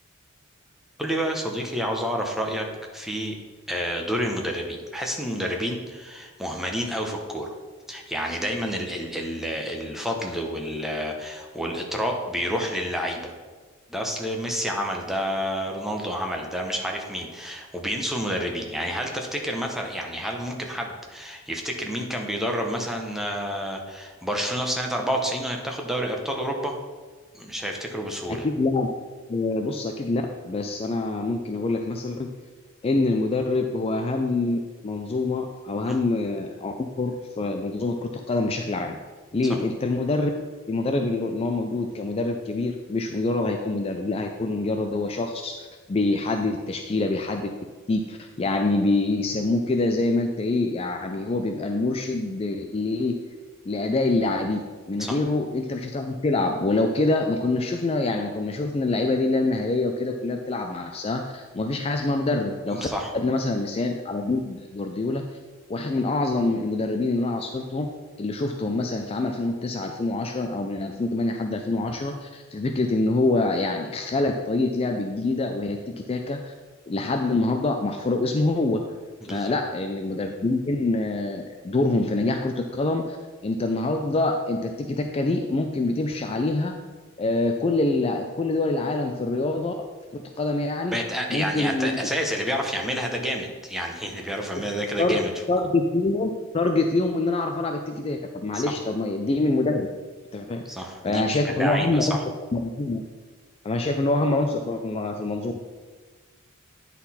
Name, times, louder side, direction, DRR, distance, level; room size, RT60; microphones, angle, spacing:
voice 1, 1.0-2.7 2.9-3.4 3.7-7.5 7.9-13.3 13.9-26.8 27.3-28.5 35.8-36.0 55.0-55.2 62.7-63.1 79.2-79.5 90.9-95.3 98.5-98.6 100.7-102.2, equal, ahead, 1 dB, 0.8 m, -29 dB
voice 2, 28.3-28.9 29.3-32.3 32.8-34.6 34.8-39.0 39.3-40.3 40.7-47.5 47.9-53.2 53.6-54.6 54.9-62.9 63.1-65.2 65.7-67.9 68.2-76.5 76.9-78.8 79.3-83.2 83.4-86.8 87.2-89.7 90.4-91.0 91.3-92.0 94.6-94.7 95.0-95.2 95.5-99.9 100.3-100.6 101.0-102.2 102.5-103.0 103.6-105.5, left 2 dB, 30° left, 4 dB, 0.4 m, -25 dB
9.6 x 4.1 x 4.2 m, 1.4 s
head